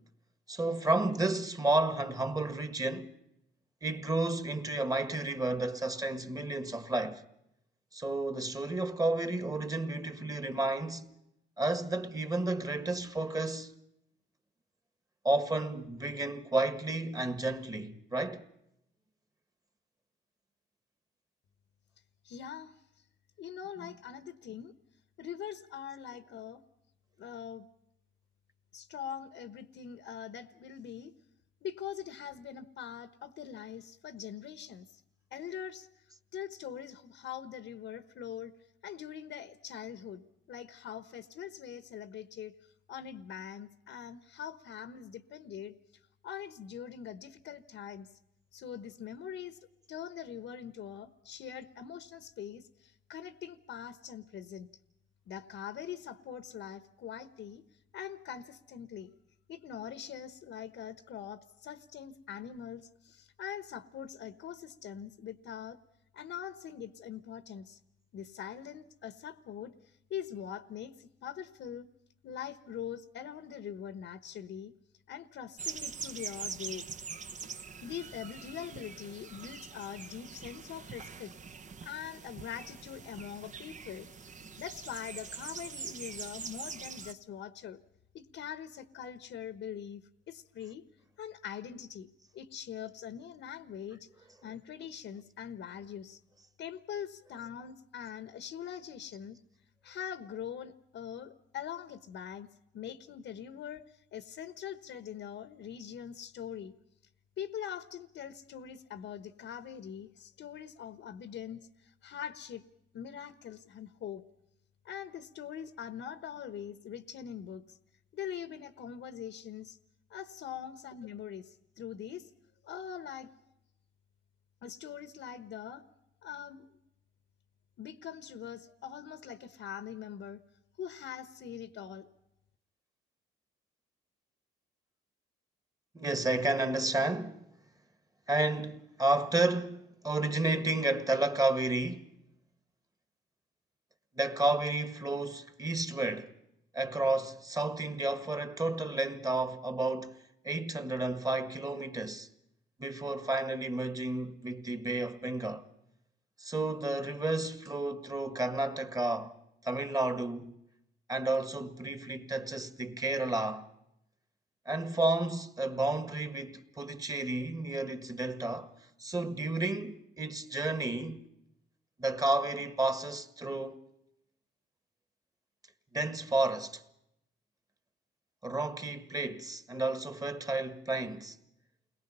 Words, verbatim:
So, from this small and humble region, it grows into a mighty river that sustains millions of life. So, the story of Kaveri origin beautifully reminds us that even the greatest focus often begin quietly and gently, right? Yeah, you know, like another thing, rivers are like a, uh strong everything uh, that will be because it has been a part of their lives for generations. Elders tell stories of how the river flowed and during the childhood, like how festivals were celebrated on its banks and how families depended on it during a difficult times. So these memories turn the river into a shared emotional space connecting past and present. The Kaveri supports life quietly and consistently. It nourishes like earth crops, sustains animals, and supports ecosystems without announcing its importance. The silent uh, support is what makes it powerful. Life grows around the river naturally and trusting it to your days. This abil- reliability builds a deep sense of respect and a gratitude among the people. That's why the Kaveri is a more than just water. It carries a culture, belief, history, and identity. It shapes a new language and traditions and values. Temples, towns, and civilizations have grown uh, along its banks, making the river a central thread in the region's story. People often tell stories about the Kaveri, stories of abundance, hardship, miracles, and hope. And the stories are not always written in books. They live in a conversations, as songs and memories. Through these, uh, like uh, stories like the um, becomes rivers almost like a family member who has seen it all. Yes, I can understand. And after originating at Talakaveri, the Kaveri flows eastward across South India for a total length of about eight hundred five kilometers before finally merging with the Bay of Bengal. So the rivers flow through Karnataka, Tamil Nadu, and also briefly touches the Kerala and forms a boundary with Puducherry near its delta. So during its journey, the Kaveri passes through dense forest, rocky plains, and also fertile plains.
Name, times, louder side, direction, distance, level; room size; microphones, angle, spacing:
voice 1, 0.5-3.1 3.8-7.2 7.9-11.0 11.6-13.7 15.2-18.4 135.9-137.5 138.3-142.1 144.2-146.3 146.7-150.2 150.4-152.3 152.8-155.6 156.4-159.3 159.6-160.6 161.1-163.7 164.7-168.7 169.0-171.2 172.0-173.8 175.9-176.8 178.4-181.4, right 2 dB, 15° right, 1.8 m, -31 dB
voice 2, 22.2-22.8 23.4-24.7 25.2-26.6 27.2-27.7 28.7-31.1 31.6-35.0 35.3-35.9 36.3-38.5 38.8-45.7 46.2-48.1 48.5-49.6 49.9-54.7 55.3-57.6 57.9-59.1 59.5-65.8 66.1-67.8 68.1-71.9 72.2-74.7 75.1-76.9 77.8-81.3 81.8-84.1 84.6-87.8 88.1-90.8 91.2-96.2 96.6-99.4 99.8-106.7 107.4-112.6 112.9-114.2 114.8-117.8 118.1-119.8 120.1-122.3 122.6-123.3 124.6-125.8 126.2-126.7 127.8-130.4 130.8-132.1, left 9 dB, 65° left, 1.2 m, -43 dB
sound 1, 75.6-87.1, right 5 dB, 35° right, 1.0 m, -44 dB
29.5 x 22.0 x 5.6 m
cardioid pair, 130°, 21 cm